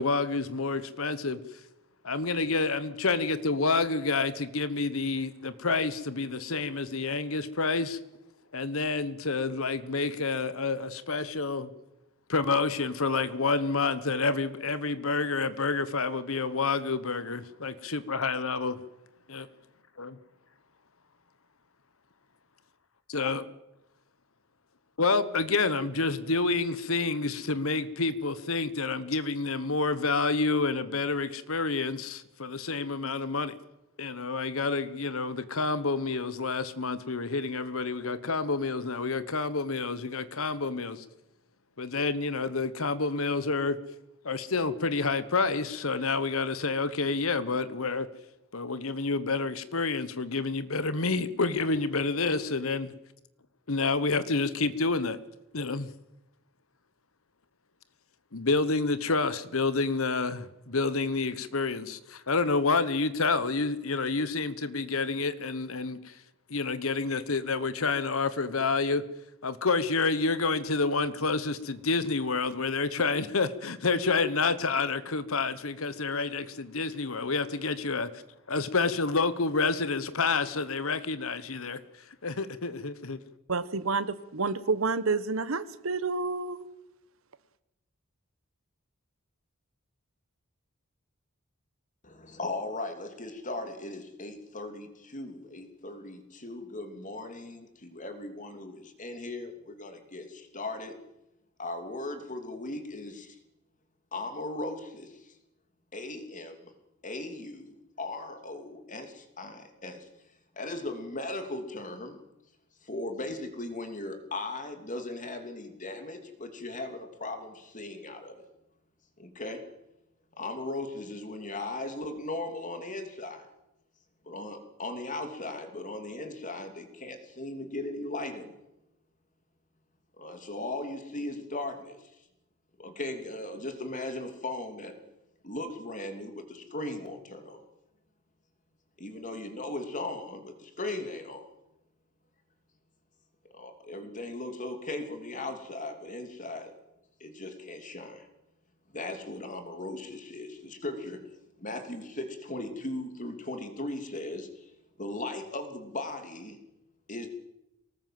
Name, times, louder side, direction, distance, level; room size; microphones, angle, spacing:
voice 1, 0.0-1.4 2.0-8.0 8.5-11.7 12.3-18.8 19.3-19.5 20.0-20.2 23.1-23.5 25.0-33.5 34.0-41.0 41.8-43.8 44.2-48.1 48.5-52.9 53.7-55.2 55.5-55.9 58.3-66.2 66.5-69.0 69.4-78.1 78.5-81.8 82.2-83.2, left 3 dB, 75° left, 1.2 m, -28 dB
voice 2, 83.5-86.7, right 4 dB, 70° right, 1.2 m, -29 dB
voice 3, 92.0-100.9 101.6-103.4 104.1-105.3 105.9-106.7 107.0-110.1 110.6-112.2 112.8-118.4 119.2-119.6 120.4-123.5 124.2-128.6 130.2-132.1 132.8-135.0 135.4-137.6 139.0-141.5 143.5-146.7 147.2-148.3 148.9-151.2 151.6-154.7 155.0-156.6 157.1-157.3, left 2 dB, 35° left, 3.0 m, -38 dB
24.0 x 19.0 x 7.8 m
head